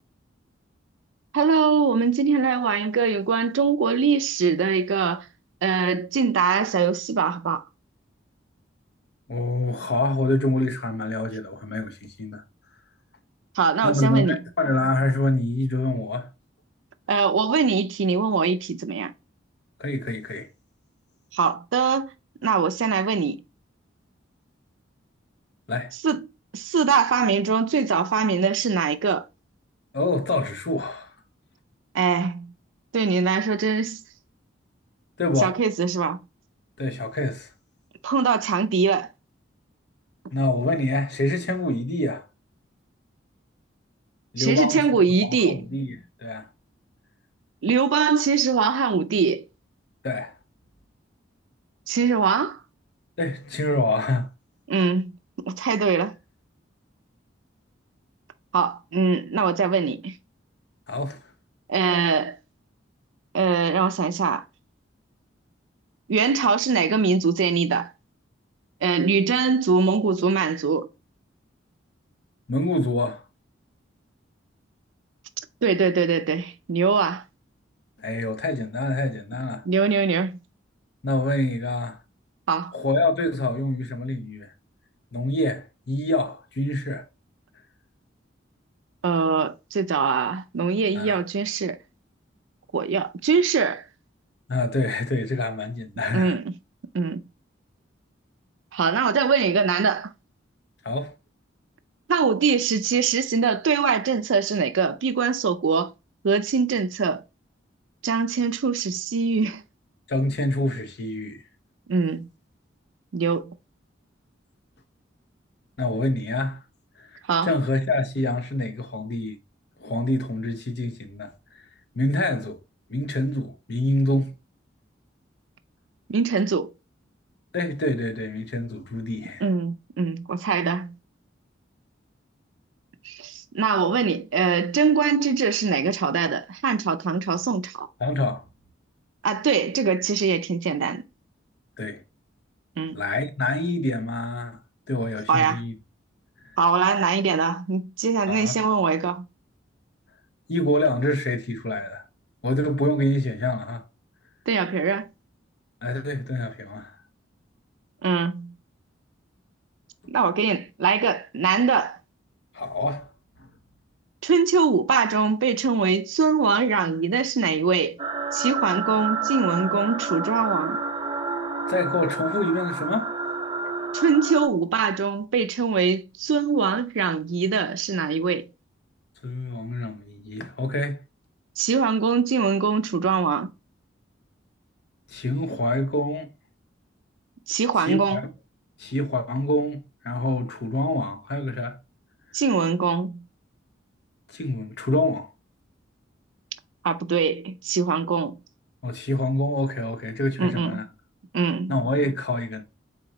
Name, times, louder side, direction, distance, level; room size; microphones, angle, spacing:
voice 1, 1.3-5.2 5.6-7.6 13.6-14.4 17.1-19.1 21.3-22.1 22.4-23.4 26.0-26.2 26.5-29.2 31.9-32.5 32.9-34.0 35.4-36.2 38.0-39.1 44.4-45.6 47.6-49.4 51.9-52.6 54.7-55.1 55.4-56.1 58.5-60.1 61.7-62.4 63.3-64.4 66.1-67.9 68.8-70.9 75.6-77.2 79.6-80.4 82.5-82.7 89.0-91.8 92.7-93.8 96.1-96.5 96.9-97.2 98.7-100.1 102.1-105.9 106.2-107.2 108.0-109.6 111.9-112.3 113.1-113.5 117.3-117.5 126.1-126.7 129.4-130.9 133.0-137.9 139.2-141.0 142.8-143.0 145.3-145.6 146.6-149.2 154.5-155.1 158.0-158.5 160.1-162.0 164.2-168.0 168.3-170.8 173.9-178.5 181.6-183.5 187.5-188.2 192.3-193.2 196.8-198.4 200.4-200.7 201.3-201.7, right 5 dB, 80° right, 0.4 m, -22 dB
voice 2, 9.3-12.4 13.8-16.3 19.8-20.5 25.7-25.9 29.9-31.1 35.2-35.6 36.8-37.5 40.3-42.2 44.3-44.8 45.2-45.9 46.2-46.5 50.0-50.3 53.2-54.3 60.9-61.2 72.5-73.2 78.0-79.6 81.0-82.0 82.7-84.5 85.1-87.1 90.9-91.2 94.5-96.4 100.8-101.2 110.1-111.4 115.8-116.6 117.4-119.4 119.8-121.3 122.0-122.6 122.9-124.3 127.5-129.4 138.0-138.4 141.8-142.0 142.9-144.6 144.9-145.7 148.3-148.5 150.5-152.0 152.4-153.8 155.8-156.9 162.5-163.1 171.7-173.1 179.2-181.0 185.1-186.3 187.9-188.3 188.8-191.8 194.3-195.3 198.8-200.9 201.7-202.6, left 1 dB, 60° left, 0.7 m, -26 dB
sound 1, 168.0-174.5, right 5 dB, 25° right, 0.4 m, -29 dB
4.3 x 3.9 x 3.0 m
head